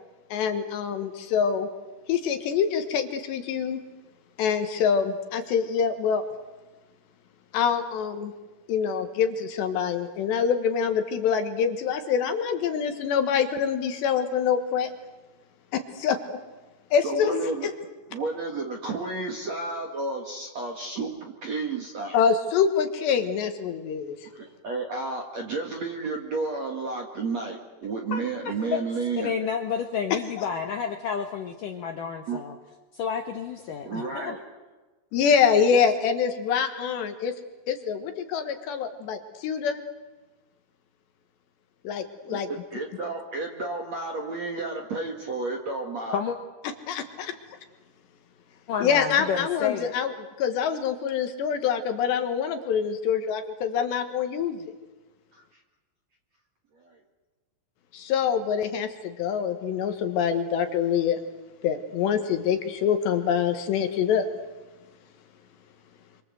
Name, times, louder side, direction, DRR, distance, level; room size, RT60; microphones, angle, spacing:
voice 1, 0.3-1.7 2.1-3.8 4.4-6.2 7.5-8.3 8.7-14.9 15.7-16.4 16.9-17.4 22.1-24.2 30.1-30.4 35.1-37.3 37.7-39.8 41.8-42.5 46.6-47.4 48.8-50.1 50.4-54.6 57.9-61.2 61.6-64.3, left 7 dB, 65° left, 7 dB, 3.2 m, -25 dB
voice 2, 17.0-17.7 18.1-22.2 24.3-29.3 32.3-32.4 33.9-34.4 42.2-46.2 55.3-55.4 56.8-56.9, right 3 dB, 50° right, 2 dB, 2.2 m, -32 dB
voice 3, 29.2-32.5 32.9-34.3 46.1-46.4 48.7-49.9, left 7 dB, 85° left, 4 dB, 1.9 m, -30 dB
28.5 x 24.5 x 8.0 m, 1.2 s
omnidirectional pair, 5.9 m